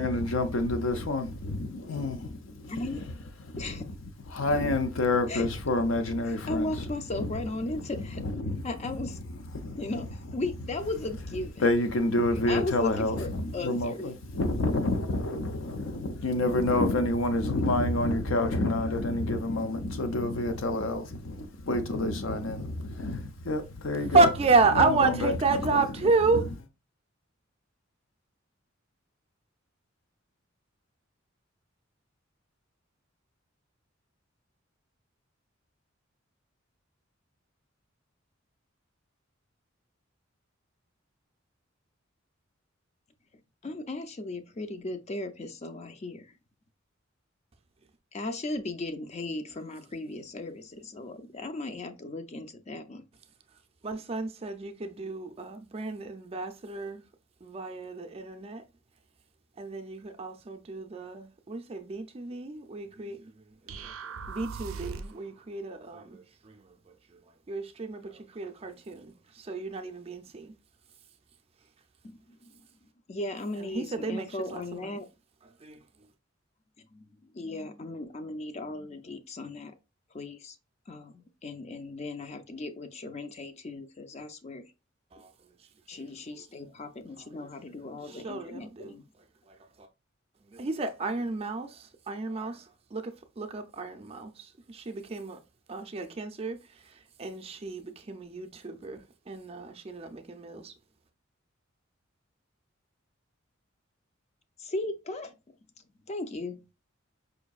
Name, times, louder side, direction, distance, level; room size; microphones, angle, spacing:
voice 1, 0.0-1.3 1.6-2.2 3.5-3.8 4.3-6.8 7.2-7.3 8.2-8.6 9.5-9.8 11.6-24.2, left 2 dB, 75° left, 0.6 m, -28 dB
voice 2, 2.7-3.0 3.6-3.9 5.3-5.5 6.3-8.2 8.6-9.2 9.8-11.6 12.3-14.1 43.6-46.4 48.1-53.0 72.0-72.6 73.1-75.1 76.8-79.8 80.1-80.6 80.9-84.7 85.9-89.0 104.6-105.3 106.1-106.6, left 2 dB, 35° left, 0.4 m, -36 dB
voice 3, 23.9-26.4 53.8-57.1 57.4-58.6 59.6-70.5 73.6-75.0 75.4-75.9 85.1-86.0 87.2-87.5 87.8-89.9 90.4-95.4 95.7-100.7, right 3 dB, 30° right, 0.4 m, -31 dB
sound 1, 63.7-65.3, right 5 dB, 85° right, 0.4 m, -39 dB
5.0 x 2.6 x 2.3 m
head